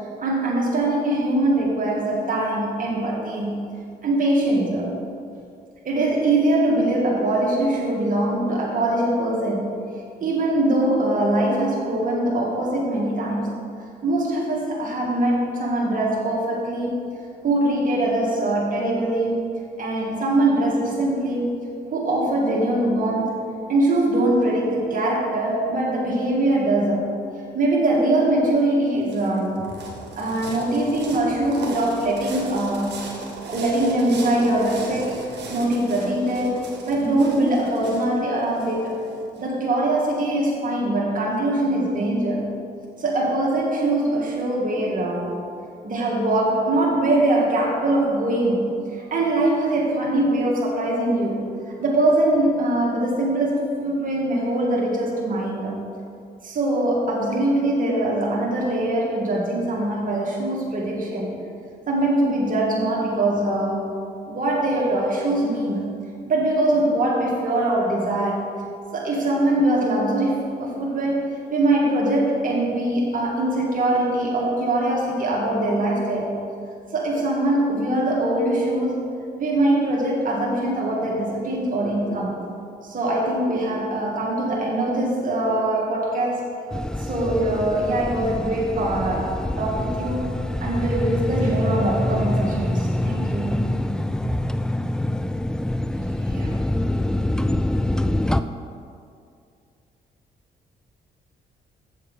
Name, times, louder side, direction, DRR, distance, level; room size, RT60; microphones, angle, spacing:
voice 1, 0.2-3.6 4.0-4.9 5.9-9.7 10.2-13.5 14.0-17.0 17.4-19.4 19.8-21.5 21.9-23.3 23.7-27.1 27.5-29.7 30.2-33.0 33.5-39.0 39.4-42.5 43.0-45.4 45.8-51.4 51.8-55.7 56.4-61.3 61.9-63.9 64.3-65.9 66.2-68.4 68.9-76.4 76.9-79.0 79.4-82.4 82.8-86.4 87.0-89.3 89.6-90.2 90.6-93.6 94.2-94.3 96.3-96.6, right 1 dB, 50° right, -4 dB, 2.0 m, -22 dB
sound 1, 28.6-39.4, right 3 dB, 70° right, 1.6 m, -38 dB
sound 2, 86.7-98.4, left 1 dB, 5° left, 0.3 m, -25 dB
7.5 x 6.5 x 5.4 m, 2.4 s
supercardioid pair, 60°, 18 cm